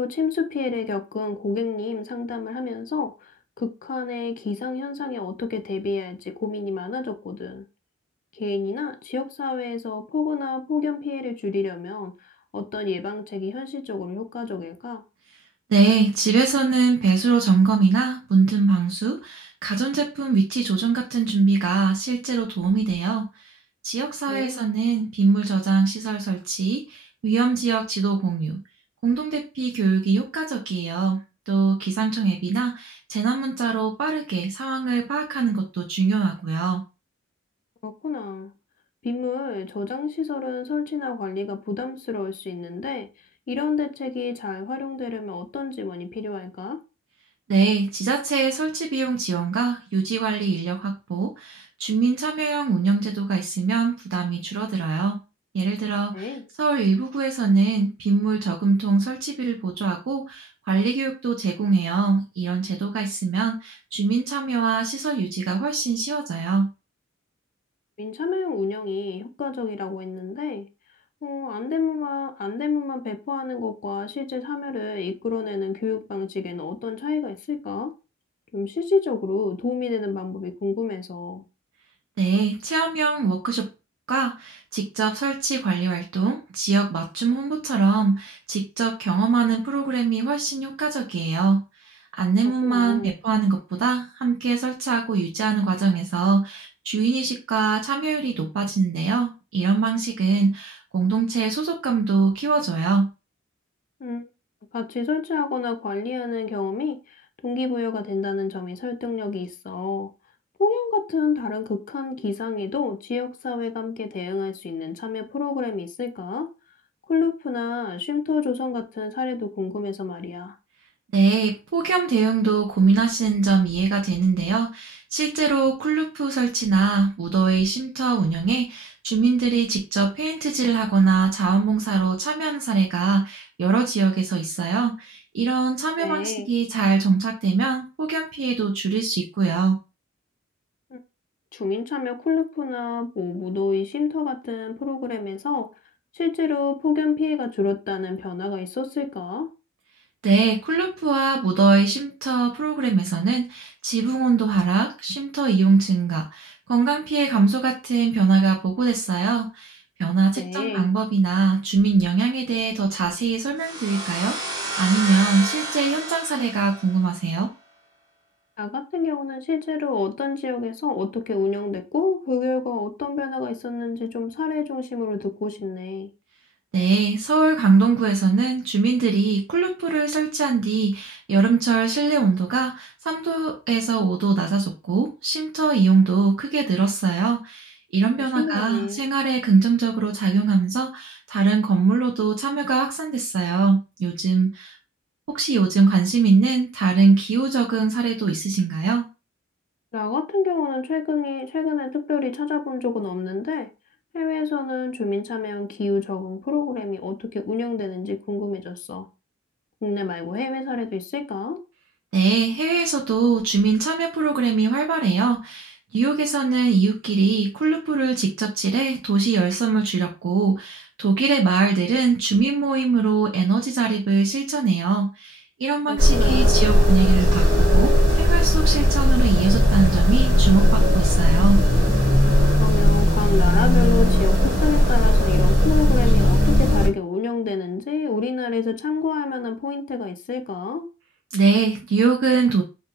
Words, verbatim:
침수 피해를 겪은 고객님 상담을 하면서 극한의 기상현상에 어떻게 대비해야 할지 고민이 많아졌거든. 개인이나 지역사회에서 폭우나 폭염 피해를 줄이려면 어떤 예방책이 현실적으로 효과적일까? 네, 집에서는 배수로 점검이나 문틈 방수, 가전제품 위치 조정 같은 준비가 실제로 도움이 돼요. 그래. 지역사회에서는 빗물 저장 시설 설치, 위험 지역 지도 공유, 공동대피 교육이 효과적이에요. 또 기상청 앱이나 재난 문자로 빠르게 상황을 파악하는 것도 중요하고요. 그렇구나. 빗물 저장 시설은 설치나 관리가 부담스러울 수 있는데 이런 대책이 잘 활용되려면 어떤 지원이 필요할까? 네, 지자체의 설치 비용 지원과 유지 관리 인력 확보, 주민 참여형 운영 제도가 있으면 부담이 줄어들어요. 예를 들어 네. 서울 일부 구에서는 빗물 저금통 설치비를 보조하고 관리 교육도 제공해요. 이런 제도가 있으면 주민 참여와 시설 유지가 훨씬 쉬워져요. 민참여형 운영이 효과적이라고 했는데, 어, 안대문만, 안대문만 배포하는 것과 실제 참여를 이끌어내는 교육 방식에는 어떤 차이가 있을까? 좀 실질적으로 도움이 되는 방법이 궁금해서. 네, 체험형 워크숍과 직접 설치 관리 활동, 지역 맞춤 홍보처럼 직접 경험하는 프로그램이 훨씬 효과적이에요. 안내문만 그렇구나. 배포하는 것보다 함께 설치하고 유지하는 과정에서 주인의식과 참여율이 높아지는데요. 이런 방식은 공동체의 소속감도 키워줘요. 음, 같이 설치하거나 관리하는 경험이 동기부여가 된다는 점이 설득력이 있어. 폭염 같은 다른 극한 기상에도 지역사회가 함께 대응할 수 있는 참여 프로그램이 있을까? 클루프나 쉼터 조성 같은 사례도 궁금해서 말이야. 네, 폭염 대응도 고민하시는 점 이해가 되는데요. 실제로 쿨루프 설치나 무더위 쉼터 운영에 주민들이 직접 페인트질을 하거나 자원봉사로 참여하는 사례가 여러 지역에서 있어요. 이런 참여 네. 방식이 잘 정착되면 폭염 피해도 줄일 수 있고요. 음, 주민 참여 클루프나 뭐 무더위 쉼터 같은 프로그램에서 실제로 폭염 피해가 줄었다는 변화가 있었을까? 네, 쿨루프와 무더위 쉼터 프로그램에서는 지붕 온도 하락, 쉼터 이용 증가, 건강 피해 감소 같은 변화가 보고됐어요. 변화 측정 네. 방법이나 주민 영향에 대해 더 자세히 설명드릴까요? 아니면 실제 현장 사례가 궁금하세요? 나 같은 경우는 실제로 어떤 지역에서 어떻게 운영됐고 그 결과 어떤 변화가 있었는지 좀 사례 중심으로 듣고 싶네. 네, 서울 강동구에서는 주민들이 쿨루프를 설치한 뒤 여름철 실내 온도가 삼 도에서 오 도 낮아졌고 쉼터 이용도 크게 늘었어요. 이런 변화가 신기하네. 생활에 긍정적으로 작용하면서 다른 건물로도 참여가 확산됐어요. 요즘, 혹시 요즘 관심 있는 다른 기후 적응 사례도 있으신가요? 나 같은 경우는 최근이 최근에 특별히 찾아본 적은 없는데 해외에서는 주민 참여형 기후 적응 프로그램이 어떻게 운영되는지 궁금해졌어. 국내 말고 해외 사례도 있을까? 네, 해외에서도 주민 참여 프로그램이 활발해요. 뉴욕에서는 이웃끼리 쿨루프를 직접 칠해 도시 열섬을 줄였고, 독일의 마을들은 주민 모임으로 에너지 자립을 실천해요. 이런 방식이 그렇구나. 지역 분위기를 바꾸고 생활 속 실천으로 이어졌다는 점이 주목받고 있어요. 그러면 각 나라별로 지역 특성에 따라서 이런 프로그램이 어떻게 다르게 운영되는지 우리나라에서 참고할 만한 포인트가 있을까? 네, 뉴욕은 도,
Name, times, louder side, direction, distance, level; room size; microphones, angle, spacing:
voice 1, 0.0-3.1 3.6-7.6 8.4-12.1 12.5-15.0 24.3-24.6 37.8-38.5 39.0-43.1 43.5-46.8 56.1-56.5 68.0-70.7 71.2-77.9 78.5-81.4 92.6-93.2 104.0-104.2 104.7-107.0 107.4-110.1 110.6-116.5 117.1-120.5 136.0-136.5 140.9-141.0 141.5-145.7 146.1-149.5 160.4-160.9 168.6-176.1 188.3-189.0 199.9-203.7 204.1-209.1 209.8-211.6 225.9-226.6 232.6-240.9, left 5 dB, 40° left, 0.3 m, -27 dB
voice 2, 15.7-23.5 23.8-28.6 29.0-31.2 31.5-36.8 47.5-55.2 55.5-66.7 82.2-83.7 84.1-103.1 121.1-139.8 150.2-167.5 176.7-194.8 195.3-199.1 212.1-231.6 241.3-242.6, right 4 dB, 75° right, 0.4 m, -22 dB
sound 1, 163.6-167.3, right 2 dB, 20° right, 0.5 m, -31 dB
sound 2, 226.0-236.9, equal, 45° right, 1.0 m, -16 dB
2.3 x 2.2 x 2.7 m
head